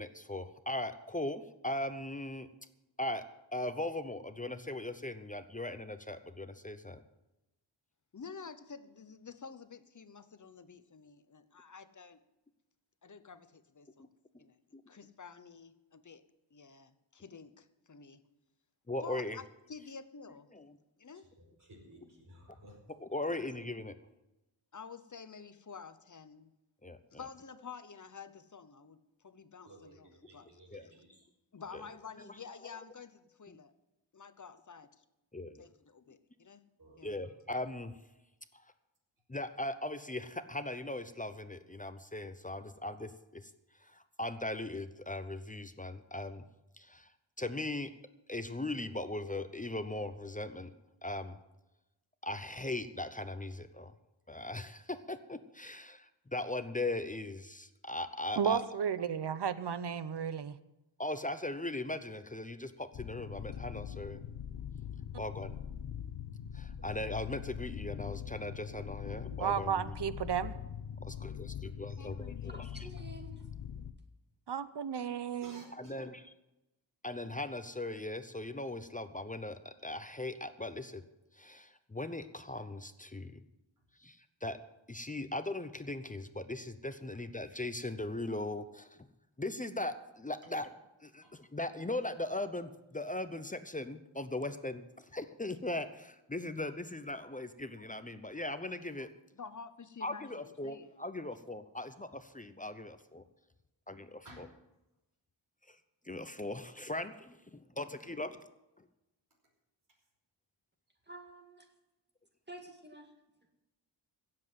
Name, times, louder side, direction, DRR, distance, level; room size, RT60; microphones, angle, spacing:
voice 1, 0.0-2.5 3.0-3.2 3.5-7.0 14.7-14.8 18.9-19.4 20.5-20.6 23.0-23.9 26.8-27.0 30.7-30.9 35.3-35.5 37.0-37.9 39.3-43.5 43.8-46.4 46.8-47.1 47.4-47.9 48.3-50.7 51.0-51.4 52.2-53.9 54.3-58.6 61.0-64.2 65.1-65.6 66.5-69.8 71.0-72.5 75.7-76.3 77.0-81.0 81.4-83.4 84.0-84.6 84.9-88.9 89.4-90.7 91.0-99.1 100.0-103.2 103.9-104.5 106.1-108.4, left 2 dB, 15° left, 10 dB, 0.7 m, -39 dB
voice 2, 8.1-12.2 13.0-14.1 14.4-14.6 14.9-16.2 16.5-18.2 19.0-20.5 21.0-21.3 24.7-26.5 27.1-30.6 31.5-33.7 34.1-35.0 35.5-36.6 37.0-37.2 72.0-72.7 99.3-101.0, left 5 dB, 40° left, 12 dB, 1.0 m, -50 dB
voice 3, 21.6-22.8 29.6-31.3 31.6-31.7 36.8-37.0 71.0-71.5 71.9-72.0 75.4-75.9 91.2-91.3 104.2-104.4, right 1 dB, 45° right, -2 dB, 4.8 m, -56 dB
voice 4, 58.4-60.6 69.4-70.5 74.5-75.6, right 7 dB, 60° right, 14 dB, 0.9 m, -33 dB
sound 1, 62.9-73.9, left 8 dB, 60° left, 0.9 m, -43 dB
voice 5, 72.5-73.4 111.1-111.6 112.5-113.1, right 1 dB, 20° right, 3 dB, 2.1 m, -50 dB
16.0 x 7.8 x 7.6 m, 0.95 s
wide cardioid pair, 95°, 46 cm